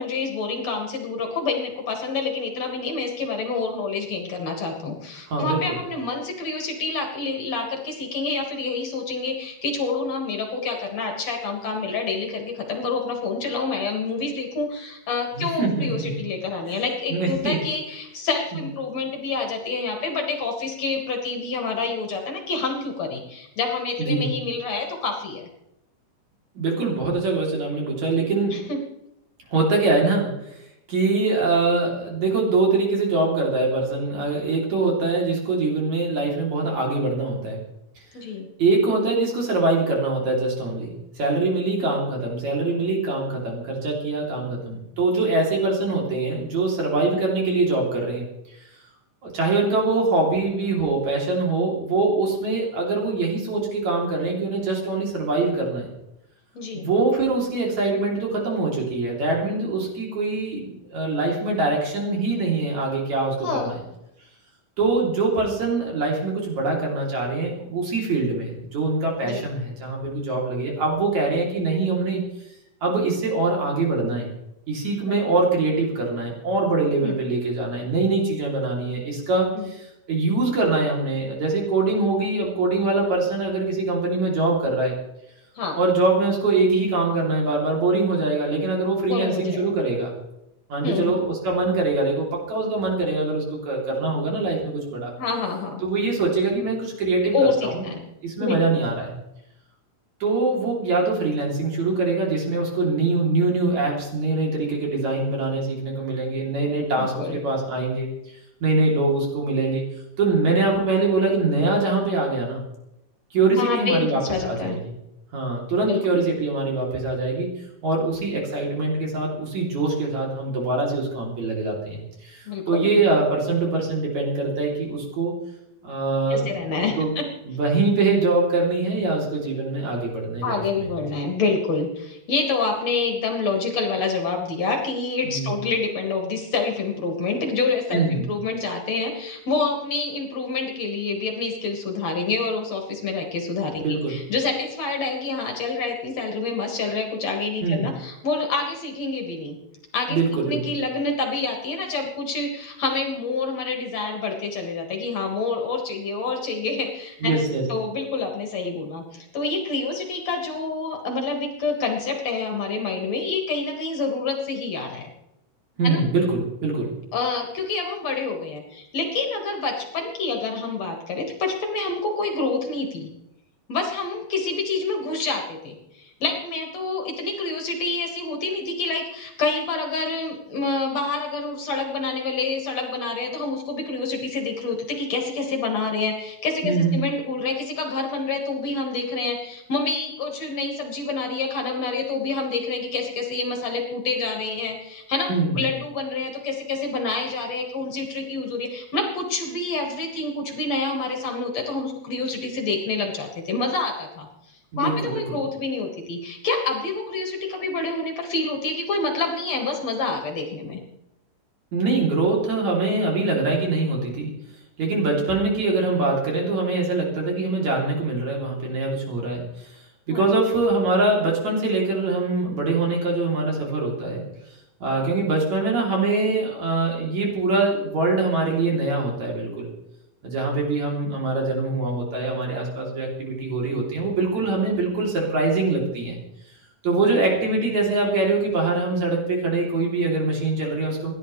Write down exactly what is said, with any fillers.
मुझे इस बोरिंग काम से दूर रखो, भई मेरे को पसंद है लेकिन इतना भी नहीं, मैं इसके बारे में और नॉलेज गेन करना चाहता हूँ। हाँ, तो वहाँ पे हम बिल्कुल। अपने मन से क्यूरियोसिटी ला ले ला कर के सीखेंगे या फिर यही सोचेंगे कि छोड़ो ना, मेरे को क्या करना है, अच्छा है कम काम मिल रहा है, डेली करके खत्म करो, अपना फ़ोन चलाऊँ, मैं मूवीज़ देखूँ, अ, क्यों क्यूरियोसिटी लेकर आनी है? लाइक एक होता है नहीं। कि सेल्फ इम्प्रूवमेंट भी आ जाती है यहाँ पे, बट एक ऑफ़िस के प्रति भी हमारा ये हो जाता है ना कि हम क्यों करें? जब हमें इतने जी। में ही मिल रहा है तो काफ़ी है। बिल्कुल, बहुत अच्छा क्वेश्चन आपने पूछा, लेकिन होता क्या है ना कि अ, देखो दो तरीके से जॉब करता है पर्सन। अ, एक तो होता है जिसको जीवन में लाइफ में बहुत आगे बढ़ना होता है। जी। एक होता है जिसको सर्वाइव करना होता है जस्ट ओनली। सैलरी मिली, काम खत्म, सैलरी मिली, काम खत्म, खर्चा किया, काम खत्म। तो जो ऐसे पर्सन होते हैं जो सर्वाइव करने के लिए जॉब कर रहे हैं, चाहे उनका वो हॉबी भी हो, पैशन हो, वो उसमें अगर वो यही सोच के काम कर रहे हैं कि उन्हें जस्ट ओनली सर्वाइव करना है, जी। वो फिर उसकी एक्साइटमेंट तो खत्म हो चुकी है। दैट मीन्स उसकी कोई अ, लाइफ में डायरेक्शन ही नहीं है आगे क्या उसको करना हाँ। है। तो जो पर्सन लाइफ में कुछ बड़ा करना चाह रहे हैं उसी फील्ड में जो उनका जी। पैशन है, जहाँ पे भी जॉब लगी है, अब वो कह रहे हैं कि नहीं हमने अब इससे और आगे बढ़ना है, इसी में और क्रिएटिव करना है, और बड़े लेवल पे हुँ, लेके जाना है, नई नई चीज़ें बनानी है, इसका हुँ, यूज़ करना है हमने। जैसे कोडिंग होगी, अब कोडिंग वाला पर्सन अगर किसी कंपनी में जॉब कर रहा है हाँ, और जॉब में उसको एक ही काम करना है बार बार, बोरिंग हो जाएगा। लेकिन अगर वो बोरिंग हो फ्रीलांसिंग शुरू जाएगा। करेगा, मान के चलो हुँ, उसका मन करेगा, देखो पक्का उसका मन करेगा अगर उसको क- करना होगा ना लाइफ में कुछ बड़ा, हाँ, हाँ, हाँ, तो वो ये सोचेगा कि मैं कुछ क्रिएटिव और करता सीखना हूँ, है। इसमें मज़ा नहीं बिल्कुल। आ रहा है। तो वो या तो फ्रीलांसिंग शुरू करेगा जिसमें उसको न्यू न्यू न्यू ऐप्स, नए नए तरीके के डिज़ाइन बनाने सीखने को मिलेंगे, नए नए टास्क उसके बिल्कुल। पास आएंगे, नए नए लोग उसको मिलेंगे। तो मैंने आपको पहले बोला कि नया जहाँ पे आ गया ना, वहाँ क्यूरियोसिटी पे हमारी इंटरेस्ट आ वापस आ जाता है। जाएगी। हाँ, तुरंत बिल्कुल। क्यूरियोसिटी हमारी वापस आ जाएगी और उसी एक्साइटमेंट के साथ, उसी जोश के साथ हम दोबारा से उस काम पे लग जाते हैं। तो बिल्कुल, ये अ, पर्सन टू पर्सन डिपेंड करता है कि उसको अ, कैसे रहना है? उसको वहीं पे जॉब करनी है या उसको जीवन में आगे बढ़ना है लाइफ आगे भी में। बढ़ना है, बिल्कुल। ये तो आपने एकदम लॉजिकल वाला जवाब दिया कि it's ji. Totally depend of the self improvement. जो हुँ, सेल्फ हुँ। इम्प्रूवमेंट चाहते हैं, वो अपनी इम्प्रूवमेंट के लिए भी अपनी स्किल सुधारेंगे और उस ऑफिस में रह के सुधारेंगे। बिल्कुल। जो सैटिस्फाइड है कि हाँ, चल रहा है, इतनी सैलरी में मस्त चल रहा है, कुछ आगे नहीं हुँ, करना, हुँ। वो आगे सीखेंगे भी नहीं। आगे बिल्कुल, सीखने की बिल्कुल। लगन तभी आती है ना, जब कुछ हमें मोर हमारा डिज़ायर बढ़ते चले जाता है कि हाँ, मोर और चाहिए और चाहिए, है ना? Yes, yes. तो बिल्कुल आपने सही बोला। तो ये क्यूरियोसिटी का जो अ, मतलब एक कंसेप्ट है हमारे माइंड में, ये कहीं न कहीं ज़रूरत से ही आ रहा है, हुँ, है ना? हुँ। बिल्कुल, बिल्कुल। अ, क्योंकि अब हम बड़े हो गए हैं। लेकिन अगर बचपन की अगर हम बात करें, तो बचपन में हमको कोई ग्रोथ नहीं थी। बस हम किसी भी चीज़ में घुस जाते थे। लाइक मैं तो इतनी क्यूरियोसिटी ऐसी होती नहीं थी कि लाइक कहीं पर अगर म बाहर अगर सड़क बनाने वाले सड़क बना रहे हैं, तो हम उसको भी क्यूरियोसिटी से देख रहे होते थे कि कैसे-कैसे बना रहे हैं, हुँ, कैसे-कैसे हुँ। सीमेंट घोल रहे हैं, किसी का घर बन रहा है तो भी हम देख रहे हैं। मम्मी कुछ नई सब्जी बना रही है, खाना बना रही है, तो भी हम देख रहे हैं कि कैसे-कैसे ये मसाले कूटे जा रहे हैं, है ना? हुँ, हुँ। लड्डू बन रहे हैं तो कैसे-कैसे बनाए जा रहे हैं, कौन-सी ट्रिक यूज़ हो रही है। मतलब कुछ भी एवरीथिंग कुछ भी नया हमारे सामने होता है तो हम उसको क्यूरियोसिटी से देखने लग जाते थे, मज़ा आता था। वहाँ पे तो बिल्कुल, कोई बिल्कुल। ग्रोथ भी नहीं होती थी। क्या अभी वो क्यूरियोसिटी कभी बड़े होने पर फील होती है कि कोई मतलब नहीं है, बस मज़ा आ रहा है देखने में? नहीं, ग्रोथ हमें अभी लग रहा है कि नहीं होती थी। लेकिन बचपन में की अगर हम बात करें तो हमें ऐसा लगता था कि हमें जानने को मिल रहा है, वहाँ पे नया कुछ हो रहा है। बिकॉज़ हाँ, ऑफ़ हमारा बचपन से लेकर हम बड़े होने का जो हमारा सफ़र होता है, अ, क्योंकि बचपन में ना हमें अ, ये पूरा वर्ल्ड हमारे लिए नया होता है बिल्कुल। जहाँ पे भी हम हमारा जन्म हुआ होता है, हमारे आस-पास जो एक्टिविटी हो रही होती है, वो बिल्कुल हमें बिल्कुल सरप्राइज़िंग लगती हैं। तो वो जो एक्टिविटी जैसे आप कह रहे हो कि बाहर हम सड़क पे खड़े कोई भी अगर मशीन चल रही है उसको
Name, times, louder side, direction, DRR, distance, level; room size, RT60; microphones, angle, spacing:
voice 1, 0.0-25.5 28.5-28.8 38.1-38.5 41.8-42.0 56.5-56.9 63.4-63.8 69.2-69.4 75.0-75.4 77.0-77.2 79.6-79.7 85.6-85.8 89.1-89.6 90.8-91.2 95.2-95.8 97.3-98.0 98.4-98.8 107.0-107.4 113.5-114.8 115.9-116.3 122.5-122.9 126.3-127.3 130.4-149.6 149.9-150.2 150.5-157.4 157.7-165.1 165.8-166.0 167.1-173.1 173.7-195.3 195.6-204.3 204.8-210.8 220.1-220.2, left 4 dB, 55° left, 2 dB, 2.7 m, -27 dB
voice 2, 5.3-5.6 15.3-16.2 16.7-16.8 17.1-17.6 18.5-18.6 24.0-24.3 26.6-28.6 29.5-30.5 30.9-37.6 38.6-48.6 49.2-55.9 56.7-63.8 64.8-72.2 72.8-74.3 74.7-85.0 85.8-90.1 90.7-95.1 95.8-97.4 97.6-97.9 98.2-99.2 100.2-108.1 108.6-109.8 110.2-112.6 113.3-114.2 114.5-114.9 115.3-117.5 117.8-125.3 125.8-127.1 127.5-130.6 135.3-135.5 137.9-138.2 143.8-144.1 147.6-147.9 150.1-150.7 157.2-157.6 165.8-166.9 186.6-187.1 195.3-195.6 204.7-205.4 211.7-214.3 214.8-219.8 220.1-224.2 224.8-229.7 230.2-236.2 236.8-241.1, right 3 dB, 55° right, -2 dB, 4.3 m, -23 dB
28.5 x 11.0 x 3.2 m, 0.84 s
omnidirectional pair, 3.9 m